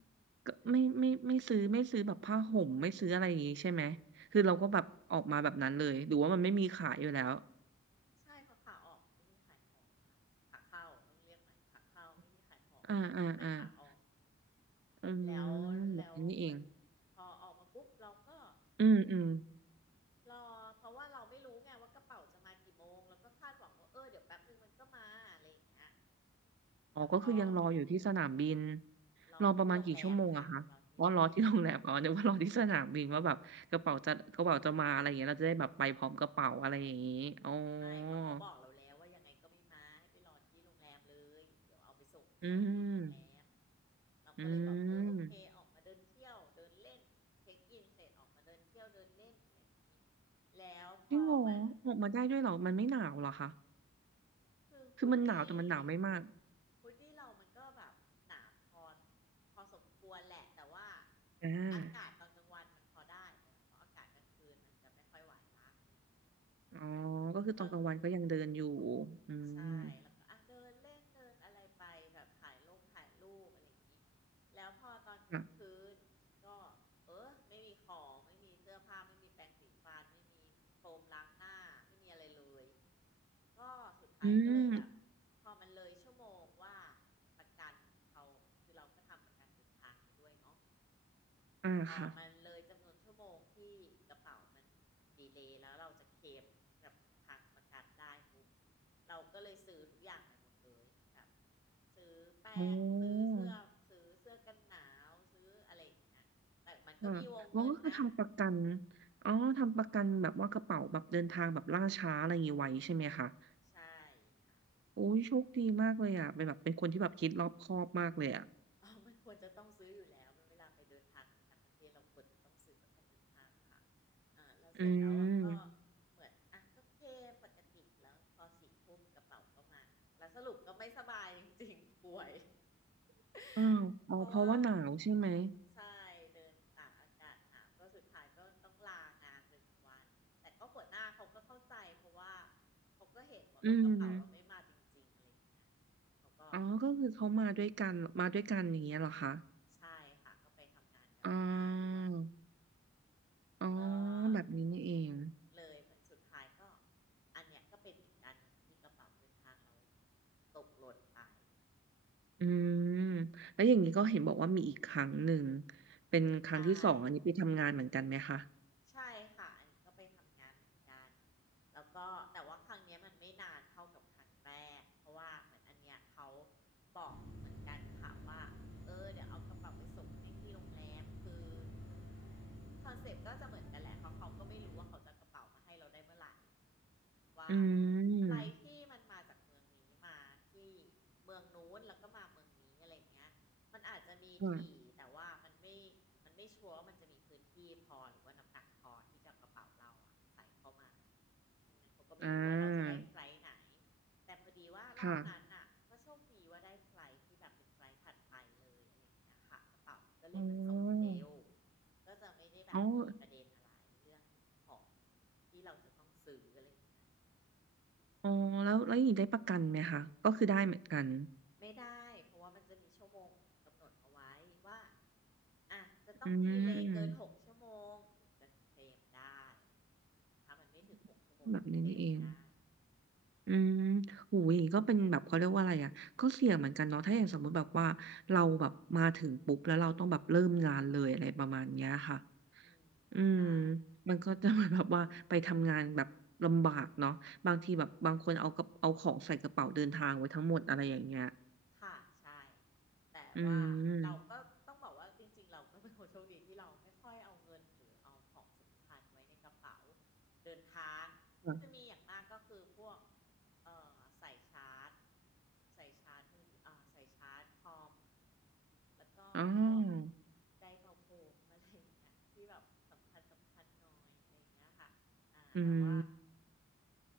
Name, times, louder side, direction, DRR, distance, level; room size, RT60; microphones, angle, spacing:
voice 1, 0.5-7.4 12.9-13.7 15.0-16.6 18.8-19.4 27.0-28.8 29.4-30.6 31.0-38.4 42.4-43.2 44.4-45.3 51.1-53.5 55.0-56.3 61.4-61.8 66.7-69.9 75.3-75.4 84.2-84.8 91.6-92.1 102.6-103.5 107.0-107.3 107.5-108.8 109.2-113.3 115.0-118.5 124.7-125.6 133.6-135.5 143.6-144.2 146.5-149.4 151.2-152.3 153.6-155.3 162.4-165.6 166.1-168.4 187.5-188.5 194.4-194.7 202.2-203.0 205.0-205.3 210.3-211.2 212.7-213.1 218.2-221.3 226.3-227.1 231.5-232.3 233.5-242.2 243.1-243.8 244.1-246.1 246.4-251.3 253.4-254.2 261.5-261.6 269.3-270.1 275.5-276.0, right 5 dB, 60° right, 20 dB, 0.3 m, -34 dB
voice 2, 8.2-9.8 10.5-12.8 13.4-14.3 15.2-16.6 17.2-18.6 20.2-25.9 27.0-27.5 29.3-31.4 37.8-43.4 44.2-47.1 47.5-50.0 50.5-51.6 54.7-55.9 56.8-57.9 58.2-58.9 59.6-61.0 61.7-64.6 65.1-65.7 67.6-67.7 69.5-74.0 74.5-76.0 76.4-76.7 77.1-80.5 80.8-82.7 83.6-84.9 85.4-87.0 87.6-87.9 88.1-88.4 88.7-89.2 89.8-90.6 91.9-94.0 94.2-94.6 95.2-95.9 96.2-96.5 96.8-96.9 97.2-97.4 97.7-98.4 99.1-101.2 102.0-106.2 106.7-108.0 113.7-114.6 118.8-121.3 121.8-122.0 122.4-123.0 123.3-123.8 124.4-125.7 126.2-126.6 127.0-127.4 127.7-129.9 130.2-132.4 133.3-133.8 134.2-134.8 135.8-140.0 140.4-142.5 143.0-145.3 146.4-146.6 149.8-152.1 153.8-154.4 155.5-156.8 157.3-158.5 159.0-159.8 160.5-161.4 166.5-167.0 168.9-171.2 171.7-176.5 176.9-177.2 177.4-178.5 178.9-181.7 182.8-186.5 187.4-187.7 188.3-190.9 191.2-193.3 193.7-195.9 196.2-200.1 200.4-200.9 201.7-203.8 204.3-207.5 207.8-209.6 209.9-211.5 212.1-214.3 214.7-215.2 215.5-217.0 221.6-224.9 225.7-228.3 228.8-229.8 230.4-231.5 231.8-232.5 242.6-243.0 243.4-243.7 251.7-252.6 253.1-258.5 258.8-259.4 259.6-259.9 260.4-261.2 261.6-263.0 263.6-264.9 265.8-268.0 269.2-269.8 270.6-272.6 272.9-273.2 273.6-274.9 275.3-276.0, left 2 dB, 15° left, 7 dB, 0.9 m, -57 dB
sound 1, 177.1-184.9, equal, 80° left, 4.4 m, -51 dB
8.9 x 8.6 x 7.2 m, 0.76 s
head